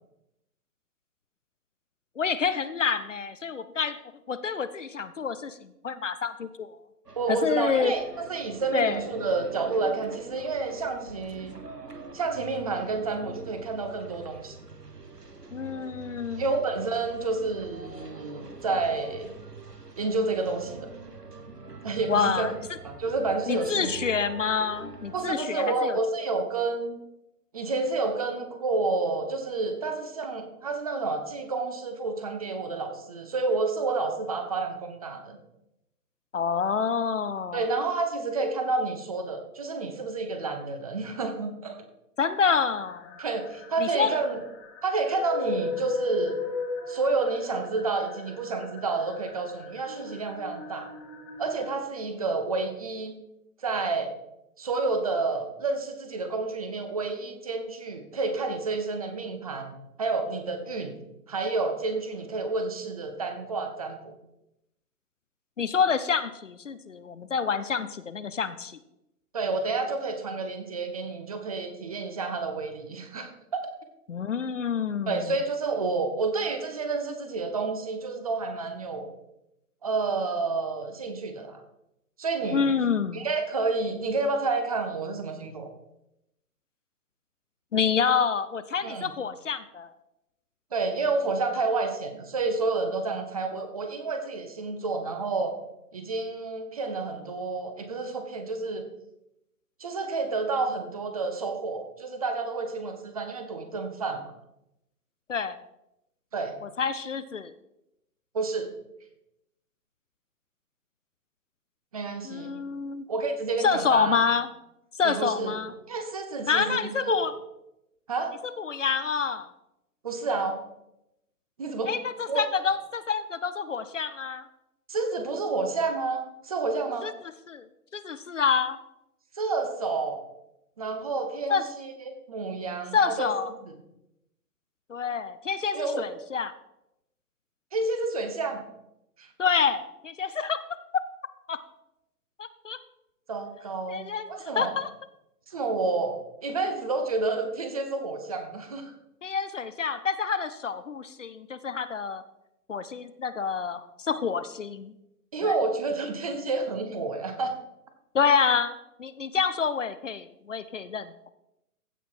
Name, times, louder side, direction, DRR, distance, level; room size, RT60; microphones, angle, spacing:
voice 1, 2.2-4.0 4.3-6.8 7.3-7.9 8.7-9.1 15.5-16.4 22.1-22.5 23.5-26.0 36.3-37.6 42.2-43.1 43.8-44.2 65.6-68.8 74.1-75.3 82.5-83.2 87.7-89.9 105.3-105.6 106.6-107.5 112.2-113.0 113.6-114.5 115.0-115.7 116.5-117.3 118.6-119.5 121.9-124.5 127.0-127.1 127.5-127.7 127.9-128.8 131.5-131.7 132.9-133.5 134.9-136.5 139.4-140.6 141.5-141.6 142.4-142.8 143.9-144.9 149.2-152.2 152.7-154.9 155.4-155.5 158.1-161.1, left 6 dB, 50° left, 13 dB, 0.6 m, -27 dB
saxo.calle, 7.1-25.4, right 3 dB, 85° right, 1.4 m, -44 dB
voice 2, 7.2-11.6 12.1-14.5 16.4-19.3 20.0-20.9 21.8-22.5 22.8-24.0 25.1-27.0 27.5-35.4 37.5-41.8 43.2-44.4 44.8-46.4 46.9-50.9 51.4-53.1 53.6-54.1 54.6-60.9 61.3-64.1 69.3-73.6 75.1-79.1 79.8-81.6 82.2-82.6 83.1-85.7 88.8-89.1 90.7-95.6 95.9-98.8 99.8-104.2 106.3-106.5 108.3-108.7 111.9-112.6 113.1-114.2 115.0-115.5 115.9-116.8 117.1-117.2 118.1-118.3 120.0-120.6 121.6-121.9 122.3-122.4 124.9-127.1 129.3-130.2 130.8-133.3 133.6-133.7 135.7-136.1 137.7-138.6 139.2-139.3 143.3-144.7 145.5-148.9 155.3-157.6, right 3 dB, 25° right, 7 dB, 0.8 m, -29 dB
sound 1, 42.3-51.8, left 3 dB, 15° left, 0.9 m, -37 dB
15.0 x 5.4 x 4.5 m, 0.86 s
figure-of-eight pair, 135°, 47 cm